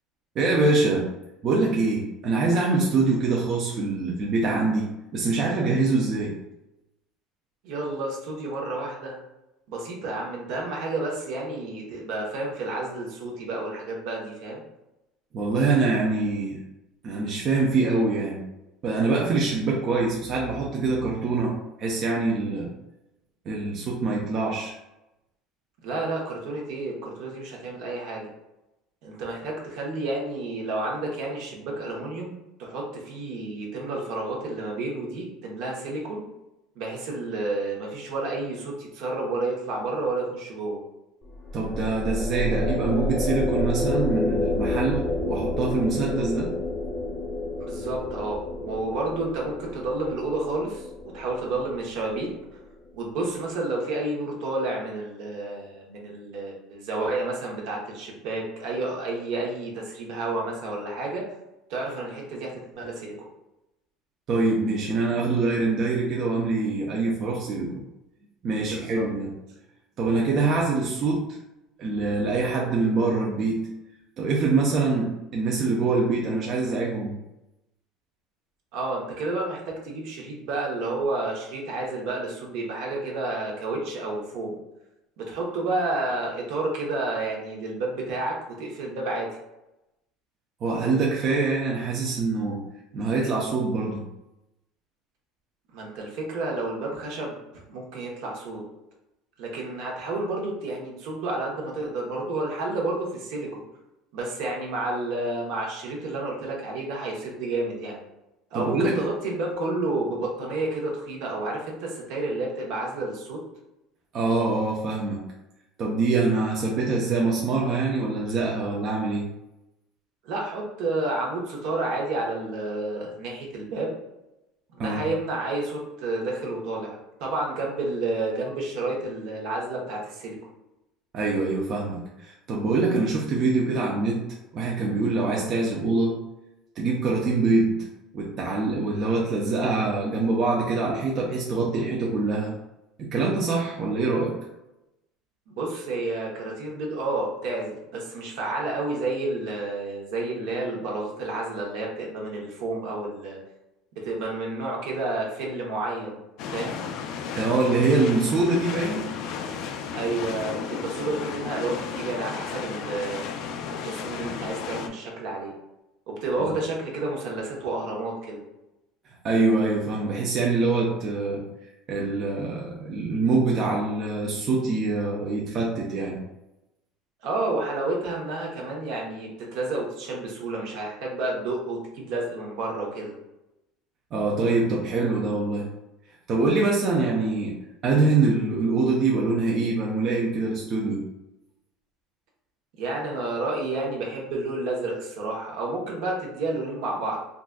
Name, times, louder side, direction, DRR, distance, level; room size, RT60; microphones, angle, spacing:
voice 1, 0.4-1.0 1.4-6.3 15.3-16.6 17.0-18.4 18.8-22.7 23.5-24.7 41.5-46.5 64.3-67.8 68.4-69.3 70.0-71.2 71.8-73.6 74.2-77.2 90.6-92.6 92.9-94.0 108.5-109.0 114.1-115.2 115.8-119.3 124.8-125.1 131.1-134.2 134.5-136.2 136.8-137.8 138.1-142.5 143.0-144.3 157.3-159.0 166.4-166.5 169.2-171.4 171.9-176.2 184.1-185.7 186.3-187.5 187.8-191.0, right 3 dB, 45° right, -3 dB, 0.5 m, -24 dB
voice 2, 7.6-9.2 9.7-14.6 25.8-28.3 29.0-36.2 36.8-40.8 47.6-50.9 51.1-52.3 52.9-61.2 61.7-63.1 68.7-69.0 78.7-84.6 85.2-89.3 95.7-97.4 97.7-98.6 99.4-103.6 104.1-108.0 108.5-113.4 120.2-123.9 124.7-130.4 145.5-153.4 154.0-156.2 156.5-156.8 159.9-163.3 163.7-165.5 166.1-168.4 177.2-183.1 192.8-197.2, right 2 dB, 75° right, -1 dB, 0.8 m, -30 dB
sound 1, 41.3-52.7, left 2 dB, 30° left, 0.7 m, -30 dB
sound 2, 156.4-164.9, left 6 dB, 65° left, 0.3 m, -34 dB
3.8 x 2.4 x 2.2 m, 0.92 s
supercardioid pair, 115°, 0 cm